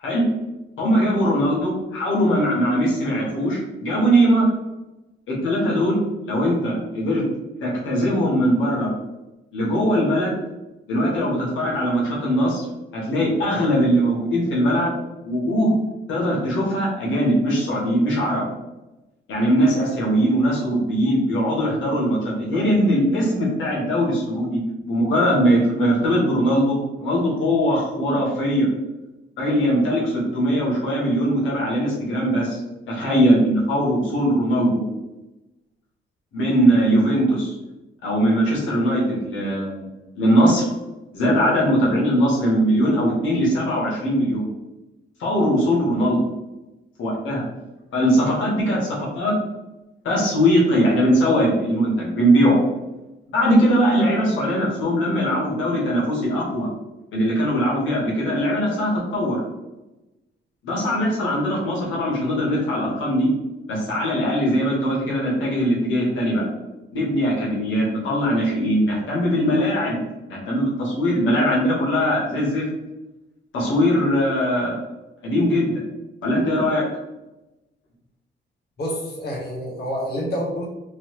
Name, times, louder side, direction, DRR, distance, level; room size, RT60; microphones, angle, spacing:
voice 1, 0.8-4.5 5.3-7.2 7.6-8.9 9.5-10.4 10.9-12.6 12.9-14.9 15.2-15.7 16.1-18.4 19.3-24.6 24.8-28.7 29.4-32.6 32.9-34.8 36.3-37.5 38.0-39.8 40.1-40.6 41.1-44.5 45.2-46.3 47.0-47.4 47.9-49.3 50.0-52.6 53.3-56.7 57.1-59.4 60.6-63.3 63.7-66.4 66.9-70.0 70.3-72.7 73.5-74.7 75.2-75.7 76.2-76.9, equal, 80° left, -4 dB, 1.3 m, -20 dB
voice 2, 78.8-80.6, equal, 55° left, -4 dB, 1.3 m, -28 dB
4.0 x 2.7 x 3.0 m, 1.0 s
cardioid pair, 90°, 20 cm